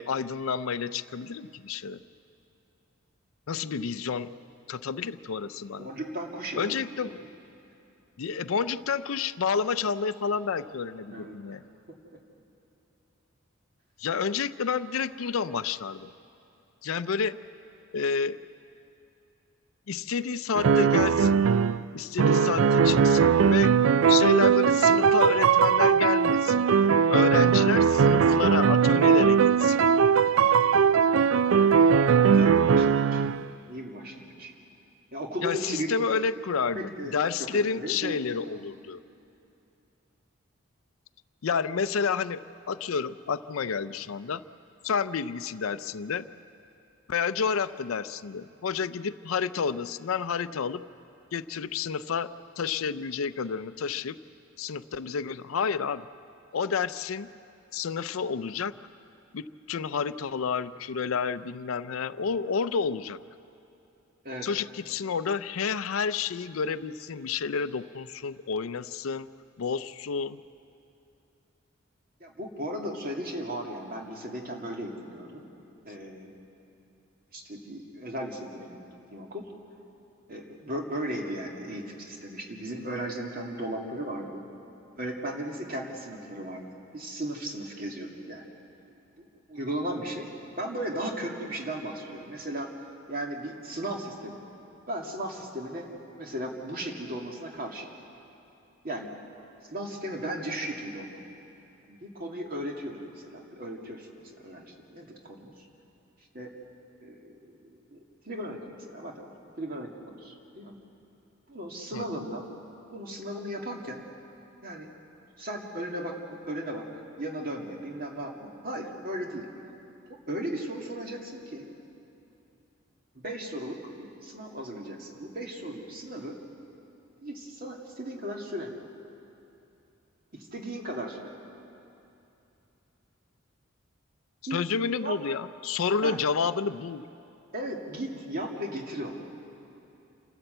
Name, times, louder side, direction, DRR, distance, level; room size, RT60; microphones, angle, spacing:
voice 1, 0.0-2.0 3.5-4.3 4.7-5.9 6.6-7.2 8.2-11.6 14.0-16.1 16.8-17.4 17.9-18.4 19.9-21.4 21.9-23.7 24.1-26.7 27.1-29.9 35.4-39.0 41.4-44.4 44.8-46.3 47.1-50.8 51.3-52.3 52.6-54.2 54.6-56.1 56.5-57.3 57.7-58.7 59.3-63.2 64.4-69.3 69.6-70.4 111.9-112.0 134.5-137.0, left 6 dB, 90° left, 14 dB, 0.5 m, -30 dB
voice 2, 5.8-7.3 11.1-11.6 31.9-33.2 33.7-34.5 35.1-35.9 36.7-37.1 37.4-38.7 64.2-64.5 72.2-75.4 75.8-76.3 77.3-78.8 79.1-79.4 80.3-84.4 85.0-86.6 86.9-88.5 89.2-90.3 90.6-92.7 93.1-94.4 94.9-95.9 96.2-97.9 98.8-99.1 99.7-101.2 101.9-105.5 106.3-106.5 107.0-109.3 109.6-110.7 111.5-112.5 112.9-114.0 114.6-114.9 115.4-116.8 117.1-119.5 120.1-121.7 123.1-126.4 127.2-128.7 130.5-131.3 134.5-134.6 135.0-135.2 136.0-136.2 137.5-139.3, right 1 dB, 45° right, 0 dB, 2.2 m, -36 dB
sound 1, 20.6-21.8 22.2-33.5, right 6 dB, 80° right, 0.4 m, -20 dB
28.0 x 13.0 x 7.9 m, 2.8 s
head